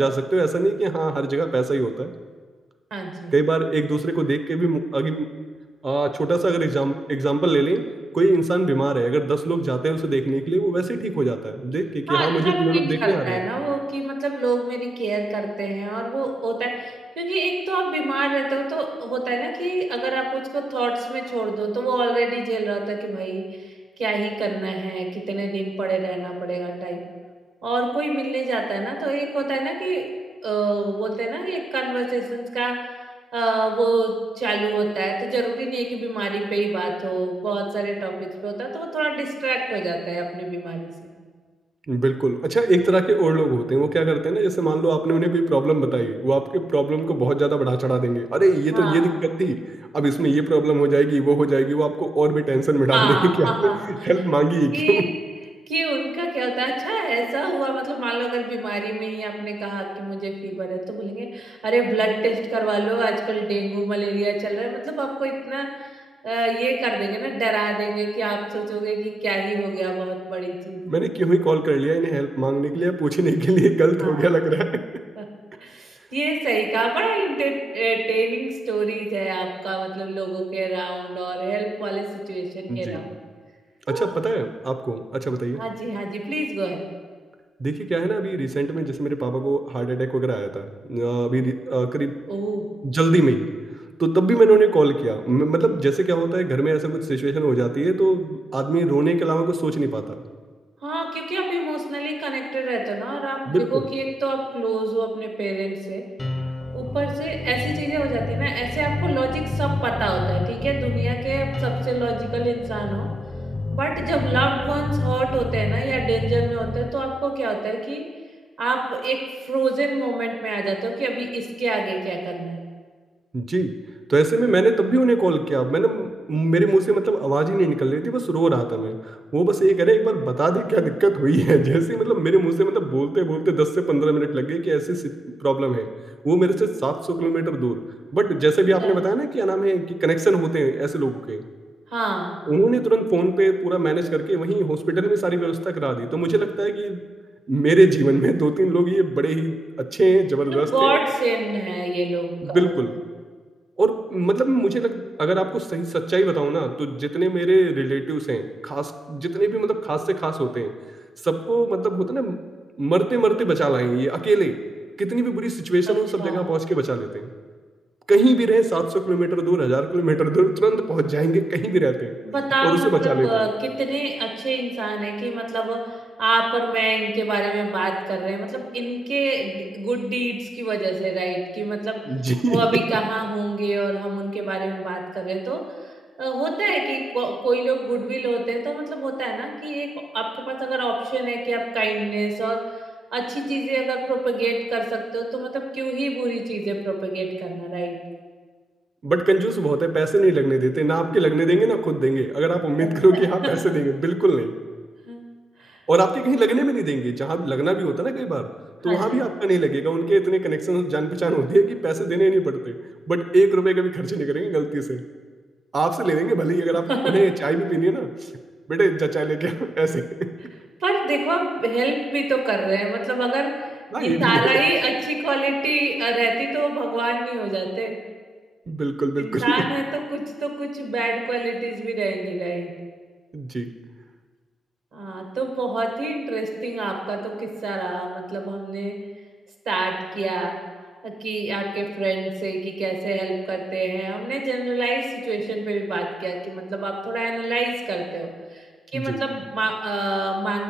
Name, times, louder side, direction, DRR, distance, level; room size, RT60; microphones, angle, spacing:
voice 1, 0.0-2.1 3.3-5.3 5.8-7.8 8.1-13.4 41.9-49.6 49.9-55.0 70.8-74.8 82.7-83.0 84.0-85.6 87.6-92.1 92.8-93.5 94.0-100.2 103.5-103.9 123.3-123.7 124.1-135.1 135.4-135.9 136.2-137.8 138.1-141.4 142.5-147.0 147.5-151.0 152.4-152.9 153.8-160.7 161.2-162.4 162.8-164.6 165.0-167.3 168.1-172.1 172.6-173.4 182.1-182.6 199.0-204.5 205.9-208.5 208.8-212.8 213.1-215.0 215.7-218.1 218.7-220.0 223.9-224.4 228.7-229.6 233.3-233.7 248.9-249.2, right 2 dB, 50° right, 9 dB, 0.5 m, -21 dB
voice 2, 2.9-3.3 12.1-27.0 27.6-30.0 30.4-32.7 33.3-41.1 48.7-49.1 52.9-53.8 54.7-55.1 55.7-70.8 74.0-74.3 75.2-75.3 75.6-83.1 83.9-84.1 85.5-86.8 92.3-92.7 100.8-106.0 106.7-113.1 113.7-118.0 118.6-122.6 138.8-139.0 141.9-142.4 150.5-152.7 165.9-166.5 172.2-182.0 182.5-189.9 190.1-192.8 193.1-198.0 202.8-202.9 203.4-203.5 205.0-205.2 205.6-205.8 208.8-209.2 216.9-217.1 220.8-228.0 229.2-229.8 230.1-232.7 234.9-238.9 239.7-240.6 241.0-248.6 248.9-250.6, right 2 dB, 75° right, 3 dB, 0.9 m, -26 dB
sound 1, 106.2-116.9, left 2 dB, 30° left, 0.5 m, -28 dB
7.7 x 5.5 x 2.9 m, 1.5 s
supercardioid pair, 45°, 0 cm